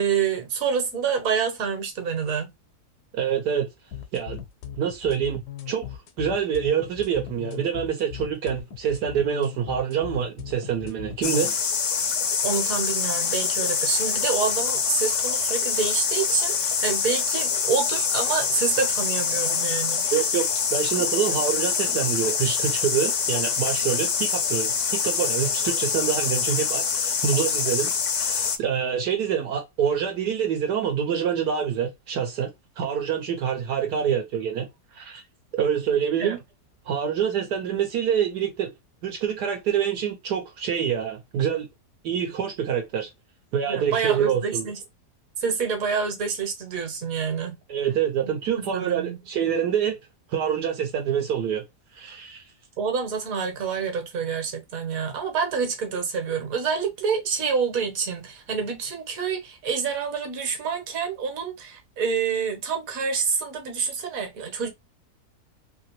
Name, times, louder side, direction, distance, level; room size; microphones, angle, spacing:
voice 1, 0.0-2.5 12.4-20.2 36.2-36.4 43.7-44.8 45.4-47.6 48.7-49.2 52.8-64.7, right 6 dB, 60° right, 1.5 m, -27 dB
voice 2, 3.1-3.7 4.1-4.4 4.8-5.4 5.7-5.9 6.2-11.6 20.1-27.9 28.2-32.5 32.8-34.7 34.9-35.2 35.5-36.4 36.9-38.7 39.0-41.7 42.0-43.1 43.5-44.6 47.7-50.0 50.3-51.6 52.0-52.4, right 8 dB, 80° right, 1.4 m, -26 dB
sound 1, 3.9-11.5, left 10 dB, 80° left, 1.3 m, -38 dB
sound 2, 11.2-28.6, left 6 dB, 60° left, 0.8 m, -25 dB
3.3 x 2.8 x 2.9 m
omnidirectional pair, 1.7 m